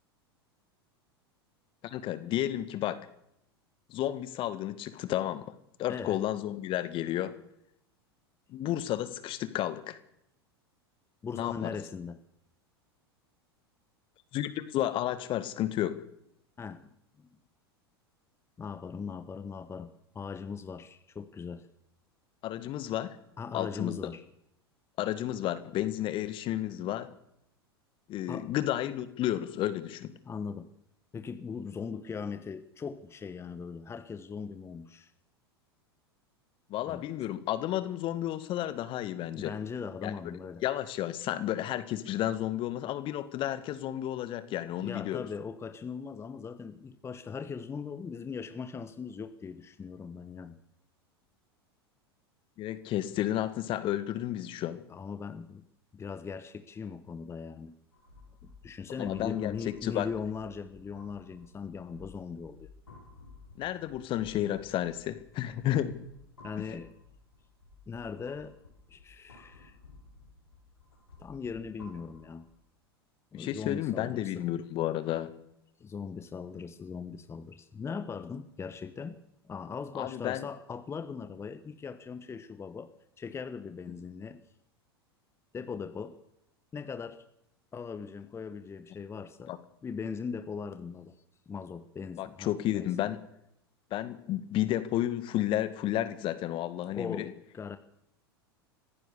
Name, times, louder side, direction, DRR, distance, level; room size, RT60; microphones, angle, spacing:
voice 1, 1.8-3.1 3.9-7.3 8.5-10.0 11.3-11.7 14.3-16.0 22.4-23.2 23.5-24.0 25.0-27.1 28.1-30.1 36.7-39.5 40.0-40.2 40.6-45.3 52.6-54.8 59.0-60.1 63.6-66.1 73.3-75.3 79.9-80.5 89.5-89.6 92.2-93.2 93.9-97.3, left 13 dB, 40° left, 14 dB, 1.8 m, -32 dB
voice 2, 5.9-6.2 11.2-12.2 16.6-17.3 18.6-21.7 23.4-24.2 28.3-28.5 30.2-30.7 31.1-35.1 36.9-37.1 39.3-40.6 44.8-50.6 54.9-55.6 55.9-57.7 58.4-62.7 66.4-66.9 67.9-68.6 68.9-69.8 71.2-72.5 73.3-74.4 75.8-79.2 79.4-84.4 85.5-86.2 86.7-87.2 87.7-89.5 89.8-91.2 91.5-92.9 96.9-97.8, left 5 dB, 20° left, 11 dB, 1.3 m, -40 dB
sound 1, 57.9-72.6, left 3 dB, 85° left, 7.2 m, -55 dB
25.5 x 15.5 x 6.8 m, 0.78 s
figure-of-eight pair, 85°, 13 cm